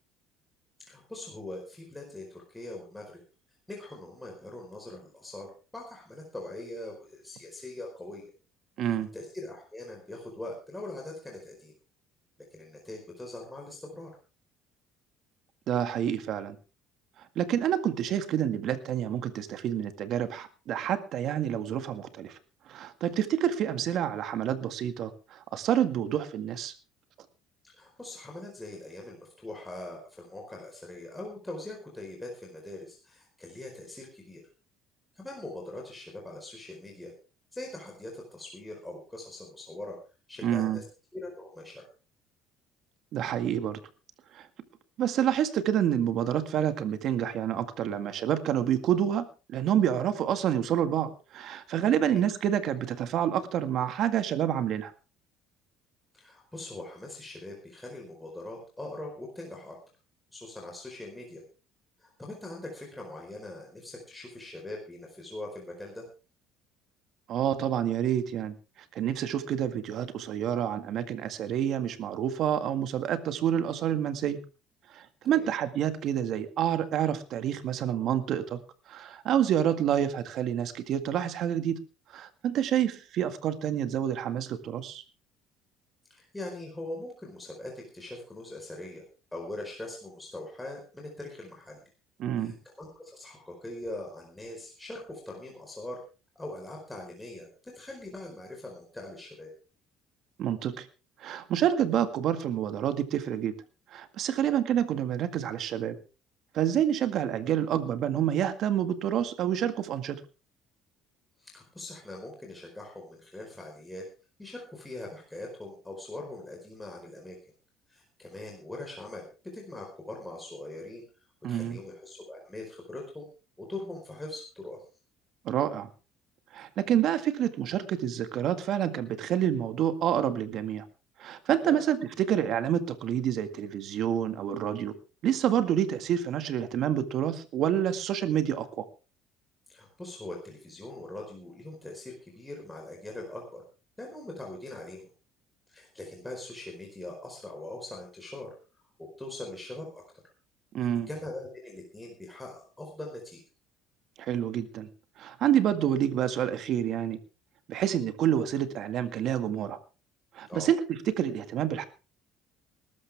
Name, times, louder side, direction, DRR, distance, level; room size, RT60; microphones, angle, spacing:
voice 1, 0.8-3.1 3.7-5.5 5.7-8.2 8.8-11.7 12.5-14.1 23.0-23.2 27.6-34.4 35.1-37.1 37.5-40.0 40.3-40.8 41.1-41.8 52.1-52.2 56.1-59.8 60.3-61.4 62.0-66.0 75.3-75.5 86.1-89.0 89.3-91.8 92.4-96.0 96.3-99.5 104.4-104.5 111.4-114.0 114.4-117.4 117.9-121.0 121.5-123.3 123.6-124.8 131.6-131.8 139.7-143.6 144.0-145.1 145.7-148.5 149.2-150.0 150.8-153.4 160.5-160.7, left 2 dB, 10° left, 0 dB, 4.6 m, -42 dB
voice 2, 8.8-9.1 15.7-16.6 17.4-22.4 22.7-26.7 40.4-40.8 43.1-43.8 44.3-44.5 45.0-54.9 67.3-68.5 68.9-74.4 74.9-78.6 78.9-81.8 82.1-85.0 92.2-92.5 100.4-100.9 101.2-103.5 103.9-106.0 106.5-110.2 121.4-121.8 125.4-125.9 126.5-130.9 131.2-134.9 135.2-138.9 150.7-151.1 154.2-154.9 155.2-157.2 157.7-159.8 160.3-161.8, right 10 dB, 55° right, 9 dB, 1.9 m, -28 dB
20.0 x 13.0 x 3.5 m, 0.33 s
cardioid pair, 135°, 0 cm